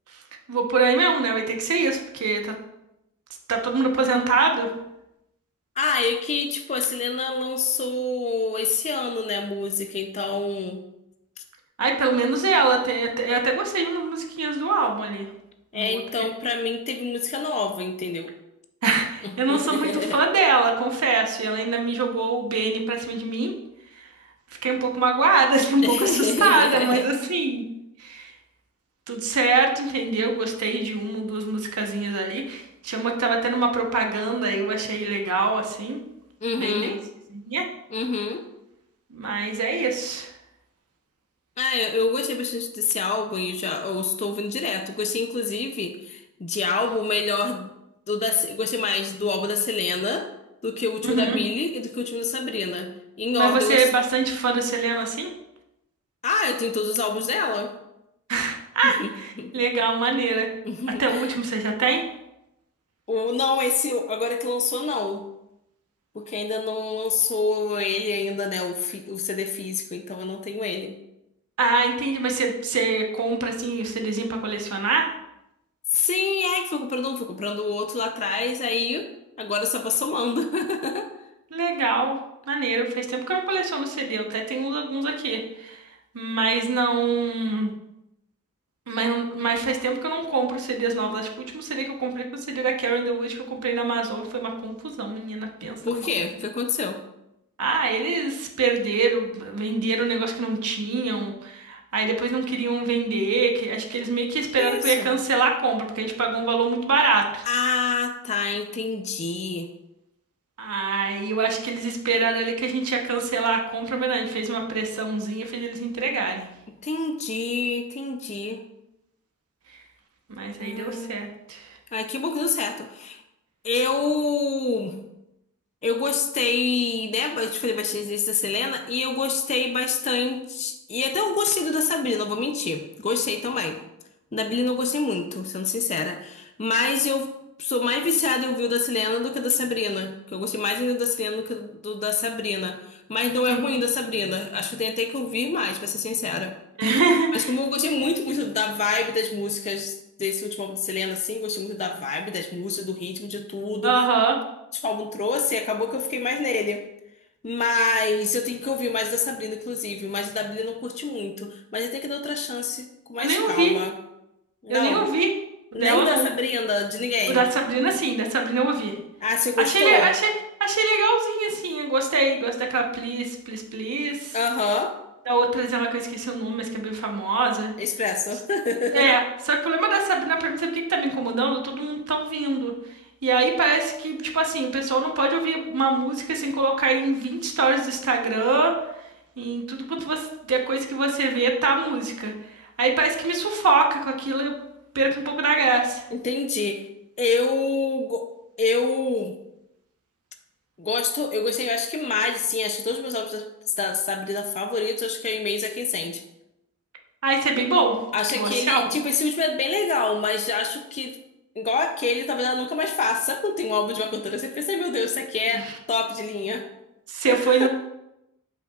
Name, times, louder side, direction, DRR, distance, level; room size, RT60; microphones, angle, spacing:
voice 1, 0.5-2.5 3.5-4.7 11.8-15.3 15.7-16.0 18.8-23.5 24.0-24.1 24.6-27.6 28.0-28.3 29.1-36.0 36.6-37.0 37.3-37.6 39.1-40.3 51.0-51.4 53.3-55.3 58.3-60.5 61.0-62.0 71.6-75.1 81.5-82.2 82.5-85.8 86.1-87.7 88.9-96.1 97.6-107.4 110.6-116.5 120.3-121.7 143.5-143.6 146.8-147.5 153.8-154.4 163.2-163.8 164.7-165.3 165.7-166.3 167.3-169.0 169.6-170.3 170.6-174.4 175.3-177.7 178.9-182.7 183.2-188.8 189.4-194.5 194.9-196.1 207.2-208.0 208.3-208.8 215.6-215.7 217.1-217.7, right 4 dB, 85° right, 3 dB, 0.9 m, -24 dB
voice 2, 5.8-10.8 15.7-18.3 19.2-20.2 25.8-27.1 36.4-37.0 37.9-38.4 41.6-47.7 48.1-50.3 50.6-52.9 53.2-53.9 56.2-57.7 58.8-59.5 60.6-61.4 63.1-65.2 66.1-70.9 75.9-79.1 79.4-81.1 95.8-97.0 104.6-105.1 107.5-109.7 116.7-118.6 120.6-121.2 121.9-123.2 123.6-125.0 125.8-133.8 134.3-137.3 137.6-146.6 147.3-149.9 150.2-154.0 154.8-156.9 157.4-163.9 164.6-165.1 165.7-167.5 169.2-170.1 174.3-174.9 177.8-179.2 196.1-196.9 197.2-198.3 198.6-199.4 200.8-203.5 203.8-206.2 208.1-211.2 211.6-216.7 217.2-217.7, left 4 dB, 30° left, 7 dB, 0.5 m, -26 dB
7.6 x 5.6 x 2.4 m, 0.86 s
head